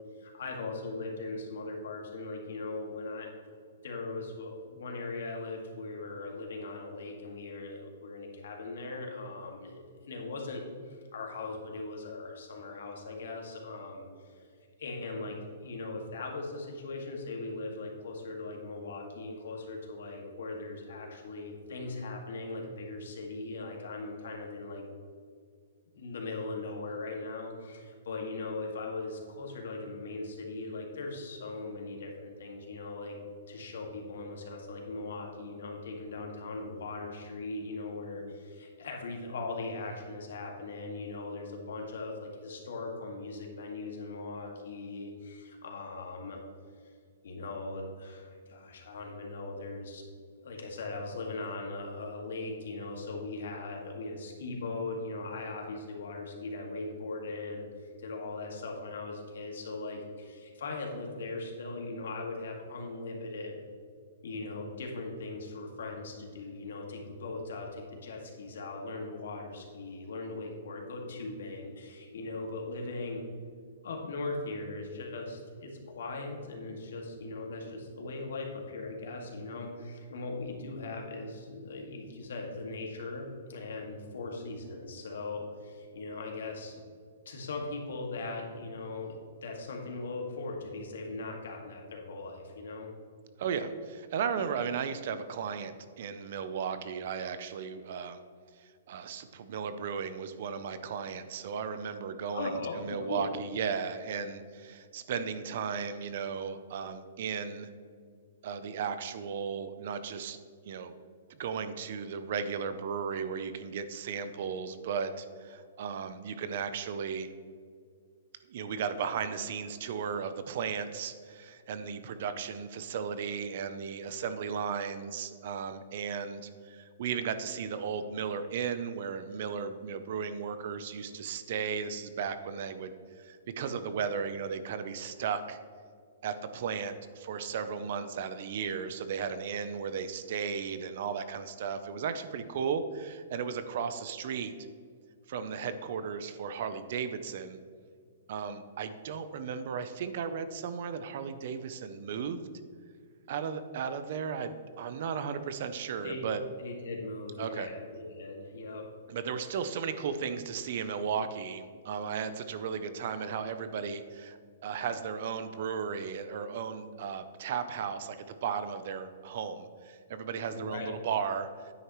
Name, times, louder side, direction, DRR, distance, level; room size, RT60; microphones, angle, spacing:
voice 1, 0.2-3.3 3.8-14.4 14.8-24.8 25.9-33.2 33.5-46.4 47.2-50.0 50.4-63.6 64.2-73.2 73.8-86.8 87.3-92.9 102.3-103.3 156.0-156.2 156.6-158.9 170.5-171.0, left 3 dB, 75° left, 1 dB, 1.9 m, -39 dB
voice 2, 93.4-98.2 98.6-107.7 108.4-110.4 110.7-110.9 111.4-117.3 118.5-135.6 136.2-144.5 145.3-147.6 148.3-152.5 153.3-156.4 157.4-157.7 159.1-171.7, right 6 dB, 45° right, 11 dB, 0.6 m, -35 dB
9.6 x 8.5 x 3.1 m, 2.1 s
hypercardioid pair, 170°, 0 cm